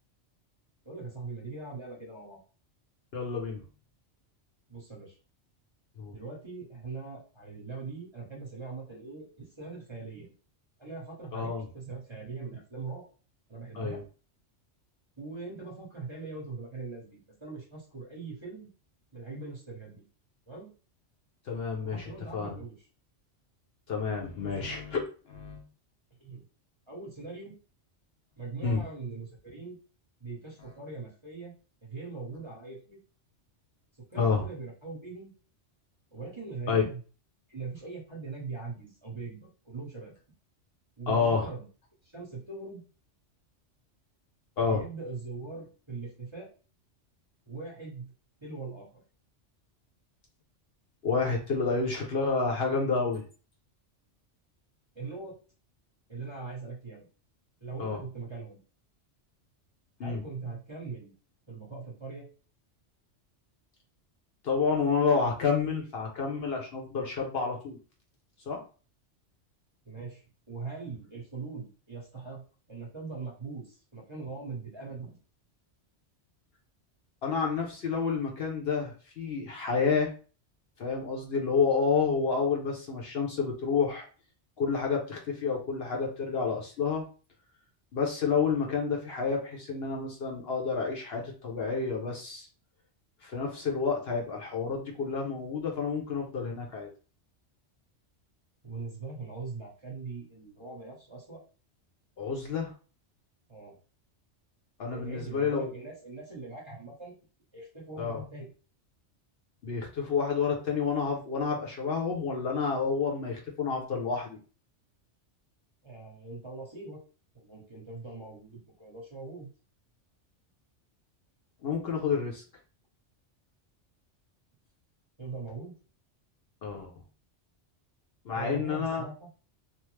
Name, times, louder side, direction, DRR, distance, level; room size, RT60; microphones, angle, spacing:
voice 1, 0.8-2.4 4.7-5.1 6.1-10.3 10.8-13.1 13.5-14.0 15.2-18.7 19.1-20.0 20.5-20.7 21.8-22.7 24.4-24.7 26.2-26.5 26.9-27.5 28.4-29.8 30.2-31.5 31.8-33.0 34.1-35.3 36.1-37.0 37.5-40.1 41.0-41.7 42.0-42.8 44.6-46.5 47.5-48.1 48.4-49.0 54.9-55.3 56.1-57.1 57.6-58.6 60.0-61.1 61.5-62.3 69.8-72.4 72.7-75.2 98.6-101.4 103.5-103.8 104.8-107.1 107.5-108.5 115.8-117.0 117.3-119.5 125.2-125.7 128.3-129.3, right 4 dB, 25° right, -4 dB, 0.9 m, -41 dB
voice 2, 3.1-3.6 6.0-6.1 11.3-11.6 13.7-14.0 21.5-22.1 22.3-22.6 23.9-25.6 28.6-28.8 34.2-34.4 36.7-36.8 41.1-41.5 44.6-44.8 51.0-53.2 57.8-58.0 60.0-60.2 64.4-67.8 68.5-68.6 77.2-80.1 80.8-84.0 84.6-87.1 87.9-92.5 93.2-96.9 102.2-102.7 104.8-105.7 108.0-108.2 109.6-114.4 121.6-122.4 126.6-126.9 128.2-129.1, left 5 dB, 60° left, 0 dB, 0.8 m, -29 dB
3.0 x 2.0 x 3.1 m, 0.37 s
omnidirectional pair, 1.2 m